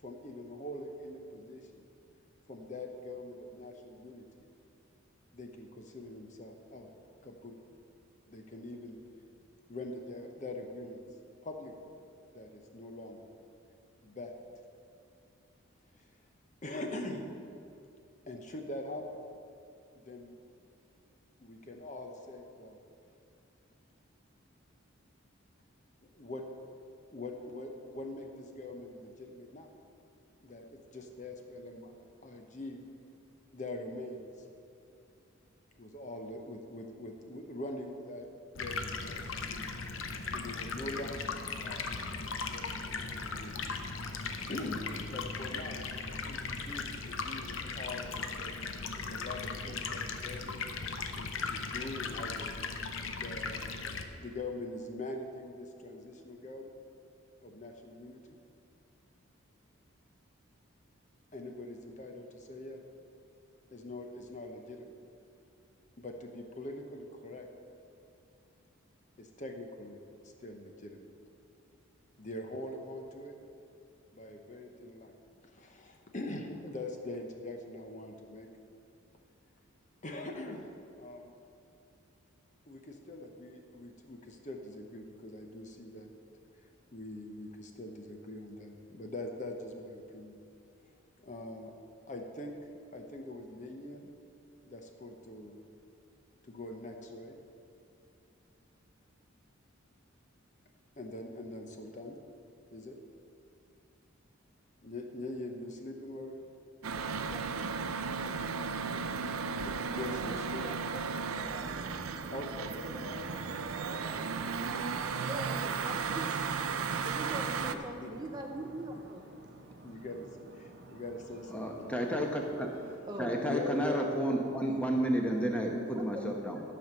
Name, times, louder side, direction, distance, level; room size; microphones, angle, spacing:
voice 1, 0.0-1.8 2.5-4.2 5.3-6.9 7.2-7.6 8.3-9.0 9.7-11.0 11.4-11.7 12.3-13.2 14.0-14.3 16.6-17.3 18.3-19.2 19.9-20.4 21.4-22.8 26.2-26.4 27.1-29.7 30.4-31.9 32.2-32.8 33.5-34.3 35.8-38.2 38.5-39.7 40.3-41.9 42.4-43.6 44.0-45.9 46.2-48.6 48.9-50.8 51.2-52.6 53.2-56.8 57.4-58.2 61.3-62.8 63.7-64.9 66.0-67.5 69.2-70.0 70.2-71.1 72.2-73.4 74.1-75.1 75.4-78.5 80.0-80.7 81.0-81.3 82.7-86.1 86.9-90.4 91.2-91.7 92.1-92.6 92.9-94.1 94.6-95.6 96.5-97.4 101.0-102.1 102.7-103.0 104.8-106.4 109.4-110.6 112.3-114.6 118.0-118.1 118.9-119.0 119.8-120.3 120.5-122.0 123.4-124.0 125.3-125.5, left 1 dB, 35° left, 0.8 m, -43 dB
Stream, 38.5-54.0, left 4 dB, 65° left, 0.7 m, -38 dB
sound 1, 106.8-117.7, right 5 dB, 85° right, 0.6 m, -35 dB
sound 2, 106.9-123.0, equal, 50° right, 1.0 m, -50 dB
voice 2, 107.2-108.0 108.2-108.7 110.2-110.3 110.6-111.0 115.2-116.4 117.0-119.2 123.1-123.5 125.9-126.0, right 1 dB, 20° right, 0.5 m, -43 dB
voice 3, 121.5-122.7 123.2-126.6, equal, 5° left, 1.0 m, -31 dB
12.5 x 5.3 x 6.8 m
head